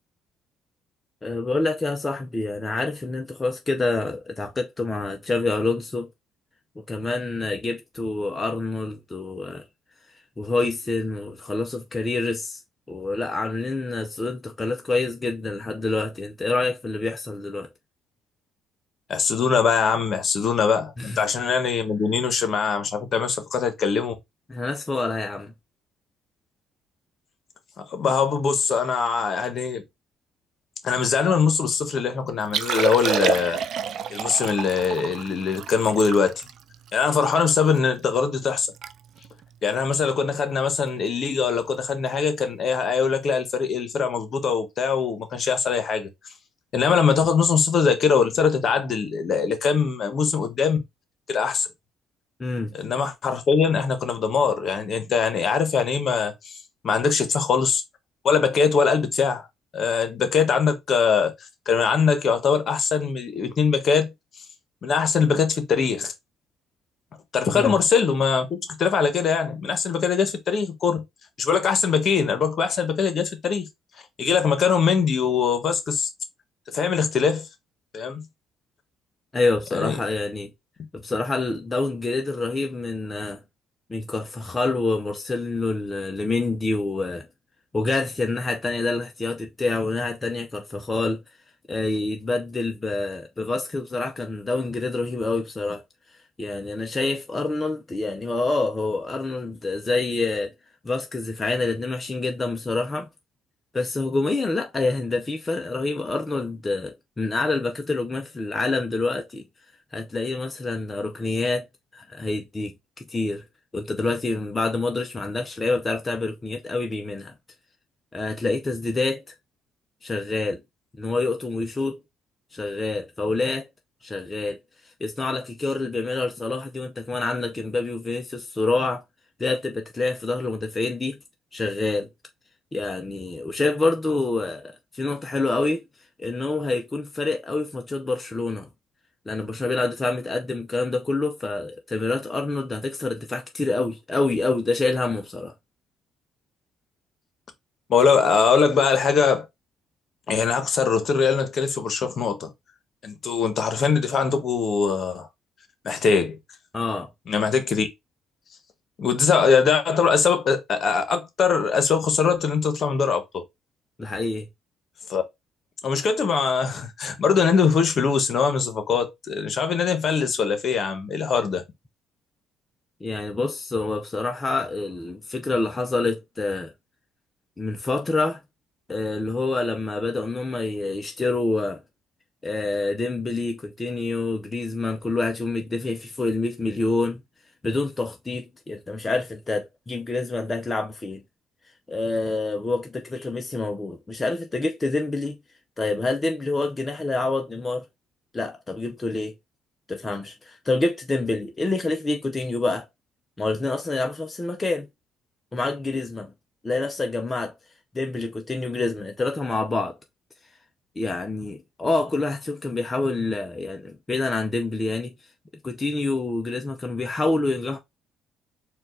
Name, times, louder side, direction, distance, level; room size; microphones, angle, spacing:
voice 1, 1.2-6.1 6.8-9.6 10.4-12.6 12.9-17.7 21.0-21.2 24.5-25.5 52.4-52.8 67.5-67.7 79.3-80.5 80.9-83.4 83.9-87.3 87.7-91.2 91.7-95.8 96.4-100.5 100.8-103.1 103.7-109.4 109.9-111.6 111.9-113.4 113.7-117.3 118.1-119.2 120.0-120.6 121.0-122.0 122.5-123.7 124.0-124.6 125.0-129.0 129.4-131.2 131.5-132.1 132.7-135.8 136.2-138.7 139.3-145.5 156.7-157.1 164.0-164.5 173.0-176.7 177.6-178.4 178.9-181.8 182.4-187.2 187.6-191.2 191.9-195.4 195.8-197.8 198.3-199.3 199.9-202.9 203.4-204.9 205.5-206.3 206.6-207.5 207.9-210.0 211.0-215.1 215.6-217.8, left 3 dB, 20° left, 0.6 m, -27 dB
voice 2, 19.1-24.1 27.8-29.8 30.8-33.6 34.1-36.4 36.9-38.7 39.6-46.1 46.7-50.8 51.3-51.7 52.7-56.6 56.8-57.8 58.2-59.5 59.7-64.1 64.8-66.1 67.3-71.0 71.4-73.7 74.2-76.1 76.7-77.5 77.9-78.2 79.7-80.0 147.9-149.5 150.3-152.5 153.0-155.3 155.8-156.4 157.3-157.9 159.0-163.4 165.1-165.2 165.8-171.6, left 6 dB, 55° left, 1.0 m, -22 dB
Liquid, 32.4-37.8 38.2-38.3 38.6-38.9 39.2-39.4 40.0-40.3 41.7-41.8, right 8 dB, 60° right, 0.3 m, -29 dB
4.4 x 2.4 x 3.8 m
cardioid pair, 90°, 0 cm